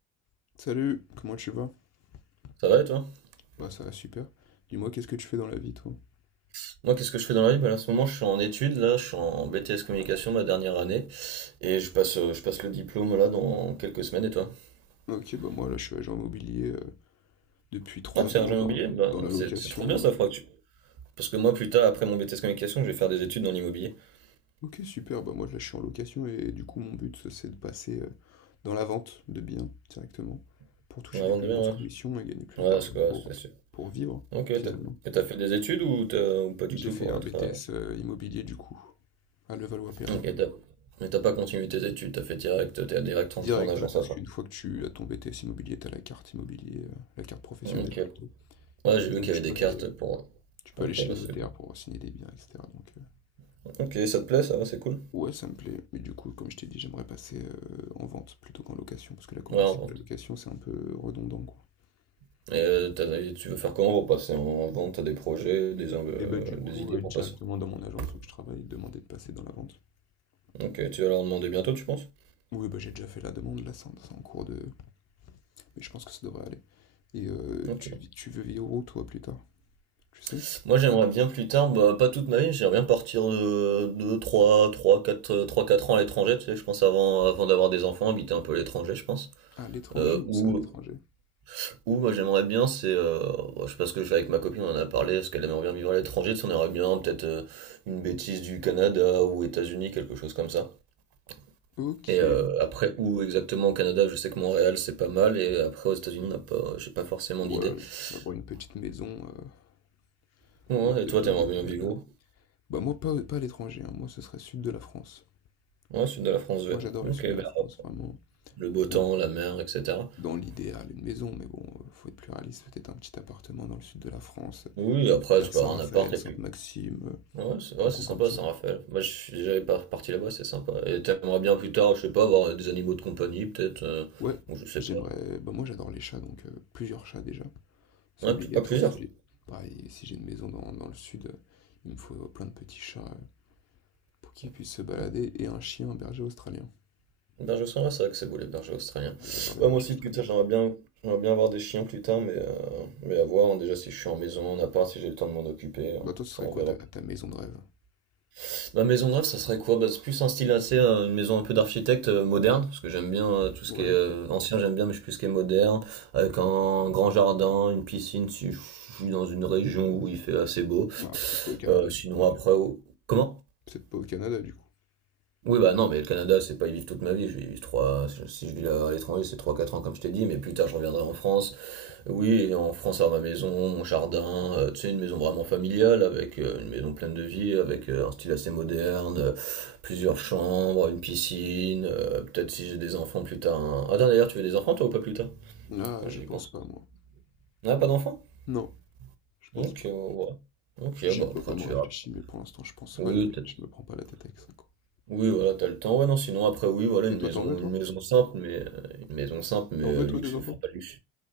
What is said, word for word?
Salut, comment tu vas? Ça va et toi? Bah ça va super. Dis-moi, qu'est-ce que tu fais dans la vie, toi? Moi, qu'est-ce que je fais dans la vie? Bah, là, en ce moment, je suis en études, là, je suis en B T S communication, ma dernière année, et je passe, euh, je passe le diplôme là dans quelques semaines, et toi? Ok, bah moi là je suis agent immobilier euh, depuis Ah, tu trois es ans agent dans, immobilier? Bah, dans la c'est c'est trop bien location. ça, faudra que tu... Parce que moi, plus tard, après mon B T S communication, je vais faire des études dans l'immobilier. Ok, super, bah moi là je suis en location et du coup mon but c'est de passer euh, dans la vente de biens directement pour toucher Ouais, des on est plus bien, grosses ouais. commissions et gagner plus Ouais, c'est d'argent quoi, c'est pour, sûr. pour vivre Ok, t'as finalement. et t'as fait des études ou, t'as- ou pas du J'ai tout fait pour un être... euh, B T S euh, immobilier du coup, à Levallois-Perret. Ok, t'as... Mais t'as pas continué tes études, t'as fait direct, t'es direct rentré en Direct, ouais, agence parce après. qu'une fois que tu as ton B T S immobilier, tu as la carte immobilier, euh, la carte professionnelle Ok. plutôt. Ouais, Et j'ai du vu qu'il coup, y avait tu des peux cartes aller, pour... tu peux aller Ok, chez bah le c'est... notaire pour signer des biens, et cetera. Donc, euh, Ok, ça te plaît, ça va, c'est cool? ouais, ça me plaît. Mais du coup, comme je t'ai dit, j'aimerais passer euh, en vente plutôt qu'en location, parce que la, Ouais, en commerci- la vente. location, c'est un peu redondant, quoi. Et euh, t'as- tu veux faire comment pour passer en vente? T'as des projets, des, Et bah, du euh, des coup, idées euh, pour passer? directement dans mon agence où je travaille, demander de passer dans la vente. Ok, tu vas leur demander bientôt, tu penses? Oui, bah, j'ai déjà fait la demande, là, c'est en, c'est en cours de. Mais je pense que ça devrait aller. Et euh, Ok. tu, tu veux vivre où, toi, plus tard? Tu sais? Moi j'aimerais bien plus tard, bah, pas toute ma vie, j'aimerais bien partir de deux, trois, trois, quatre, trois, quatre ans à l'étranger, tu sais, je pense avant, avant d'avoir des enfants, habiter un peu à l'étranger, je pense. À l'étranger Euh, ou ça, à ou, l'étranger? ou moi j'aimerais bien, c'est, euh, bon, je sais pas ce que je fais avec ma copine, on en a parlé, parce qu'elle aimerait bien vivre à l'étranger, tu sais, on aimerait bien peut-être euh, une bêtise du Canada ou États-Unis, quelque chose comme ça. Ok. Et euh, après, où exactement au Canada, je sais que Montréal c'est pas mal, et après aux États-Unis, on n'a pas, j'ai pas forcément d'idée. Ouais, avoir une petite maison euh, Ouais, et toi de, t'aimerais bien de vivre où? Bah moi pas, pas à l'étranger, hein. Moi ce serait sud de la France. Ouais, sud de la France, Moi V. j'adore le Ok, sud de la vers France, vraiment. le beau Bon, temps, la mer, et cetera. dans l'idéal une maison, mais bon, euh, faut être plus réaliste, peut-être un petit appartement dans le sud de la France, Oui, après, vers c'est pas un appart Saint-Raphaël, et puis. Sainte-Maxime, euh, Ouais, c'est vrai, c'est beaucoup comme sympa, ça. Saint-Raphaël. Moi, je suis déjà pas parti là-bas, c'est sympa. Et t'aimerais bien plus tard, je sais pas, avoir des animaux de compagnie, peut-être, euh, Ouais, ou je sais pas. j'aimerais. Bah moi j'adore les chats, donc euh, plusieurs chats déjà. C'est Ouais, plus- ah, obligatoire si plusieurs. j'ai pareil, si j'ai une maison dans, dans le sud, euh, il me faut euh, plein de petits chats euh, pour qu'ils puissent se balader et un chien, un berger australien. Berger australien, c'est vrai que c'est beau, les bergers australiens. Ouais, j'adore les Ouais, moi bergers aussi, plus tard, australiens. j'aimerais bien, j'aimerais bien avoir des chiens plus tard, mais, euh, mais à voir, hein, déjà, si je suis en maison, en appart, si j'ai le temps de m'en occuper, hein, Bah toi ce ça, serait on quoi ta, verra. ta maison de rêve? Ma maison de rêve, ça serait quoi? Bah, c'est plus un style assez, euh, une maison un peu d'architecte euh, moderne, parce que j'aime bien euh, tout ce qui est Ouais. euh, ancien, j'aime bien, mais je suis plus ce qui est moderne, avec un grand jardin, une piscine, si je suis dans une région où il fait assez beau. Ah, peut-être pas au Euh, Canada. sinon après, oh, comment? Peut-être pas au Canada du coup. Oui, bah non, mais le Canada, c'est pas y vivre toute ma vie, je vais y vivre trois, si je vis là à l'étranger, c'est trois quatre ans, comme je t'ai dit, mais plus tard, je reviendrai en France. Oui, et en France, avoir ma maison, mon jardin, euh, tu sais, une maison vraiment familiale, avec euh, une maison pleine de vie, avec euh, un style assez moderne, euh, plusieurs chambres, une piscine, euh, peut-être si j'ai des enfants plus tard. un- Ah, d'ailleurs, tu veux des enfants, toi, ou pas plus tard? Ah, Enfin, j'y j'y pense pense. pas moi. Ah, pas d'enfants? Non, je pense Ok, pas. ouais. Ok, J'y ai bon, pas après, vraiment tu verras. réfléchi, mais pour l'instant je pense ouais, Oui, peut-être. je me prends pas la tête avec ça quoi. Oui, voilà, t'as le temps. Ouais, non, sinon, après, oui, voilà, Et une toi t'en veux maison, une toi? maison simple, mais, euh, une maison simple, mais T'en veux euh, toi des luxe, enfin, enfants? pas luxe.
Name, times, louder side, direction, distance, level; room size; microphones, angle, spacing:
voice 1, 0.6-1.7 2.4-2.5 3.6-6.0 15.1-16.9 17.7-18.8 19.1-20.0 24.6-30.4 30.9-33.2 33.7-34.2 34.6-35.0 36.8-38.9 39.5-40.2 43.4-48.3 49.1-49.8 50.8-53.1 55.1-61.6 66.2-69.8 72.5-74.7 75.3-75.4 75.8-79.4 80.1-80.5 89.6-91.0 101.8-102.5 107.4-109.7 110.5-110.6 110.8-111.9 112.7-115.2 116.7-118.2 118.5-118.6 118.9-119.0 120.2-124.7 125.4-127.2 127.8-128.4 134.2-134.4 134.8-137.5 137.9-139.1 139.5-143.3 144.2-146.7 149.2-149.8 150.1-150.2 156.0-157.7 163.7-164.0 171.0-172.3 173.7-174.6 195.7-196.9 198.5-198.7 199.5-199.7 201.0-204.5 207.1-207.8 209.8-210.6, left 9 dB, 40° left, 0.5 m, -37 dB
voice 2, 2.6-3.1 6.5-14.5 18.2-20.4 21.2-23.9 31.1-31.7 32.6-33.4 34.3-34.8 35.1-37.6 40.1-40.5 41.0-44.0 47.6-48.1 48.8-50.2 50.8-51.1 53.6-55.0 59.5-59.9 62.5-67.3 70.5-72.0 77.7-77.8 80.4-89.3 89.9-90.6 91.5-100.7 102.1-108.1 110.7-112.0 115.9-117.5 118.6-120.1 124.8-126.2 127.3-134.1 138.2-138.9 147.4-156.1 156.4-156.7 158.4-172.8 173.1-173.4 175.4-195.3 196.1-196.2 197.6-198.2 199.5-200.4 200.8-201.8 203.0-203.3 205.1-210.2, right 9 dB, 65° right, 0.8 m, -27 dB
4.6 x 2.5 x 2.4 m
hypercardioid pair, 55°, 40 cm